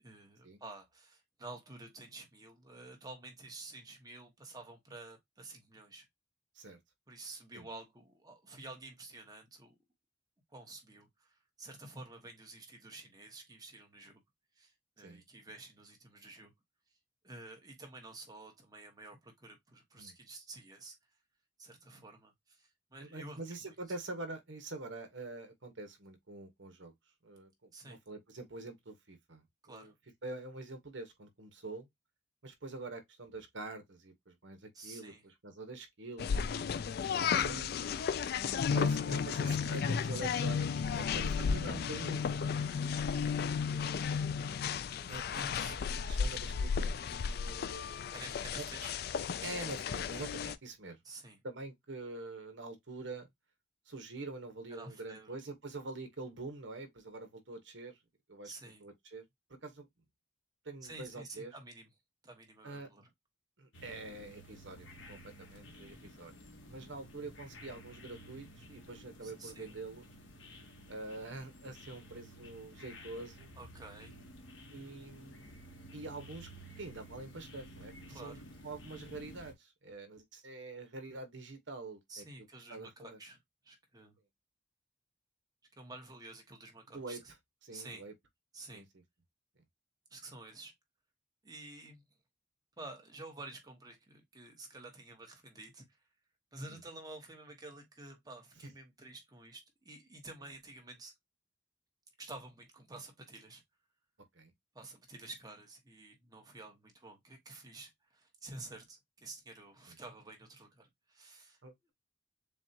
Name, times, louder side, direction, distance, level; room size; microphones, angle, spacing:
voice 1, 0.0-6.1 7.1-9.8 10.5-14.2 14.6-16.5 17.2-20.9 21.6-23.4 23.7-23.8 27.7-28.0 29.6-29.9 34.7-35.2 37.1-37.3 45.3-45.9 48.1-48.9 51.0-51.4 54.7-55.3 58.4-58.8 60.8-61.9 62.2-63.1 69.2-69.7 73.6-74.2 78.1-78.4 82.1-83.4 83.6-84.2 85.8-87.2 87.7-88.0 88.5-88.8 90.1-90.7 91.4-92.1 92.8-96.0 96.5-101.1 102.2-103.6 104.7-111.6, right 2 dB, 20° right, 1.2 m, -50 dB
voice 2, 23.0-26.9 27.2-29.9 30.2-31.9 32.4-36.5 37.3-37.8 38.7-44.2 45.1-47.0 47.3-48.0 48.6-48.7 49.4-51.0 51.4-53.3 53.9-58.0 58.3-58.5 58.8-59.2 59.6-59.9 60.6-61.5 62.6-62.9 63.6-66.4 66.7-70.1 70.9-73.5 74.7-75.5 75.9-76.5 76.8-82.3 82.7-83.2 86.9-87.2 87.6-88.1 88.7-89.0 96.6-96.8 98.6-98.7 104.3-104.5 109.9-110.0 111.6-111.9, right 3 dB, 70° right, 1.2 m, -46 dB
sound 1, 36.2-50.6, left 6 dB, 55° left, 0.3 m, -33 dB
sound 2, 63.7-79.5, equal, 75° left, 1.2 m, -53 dB
7.0 x 2.4 x 2.8 m
head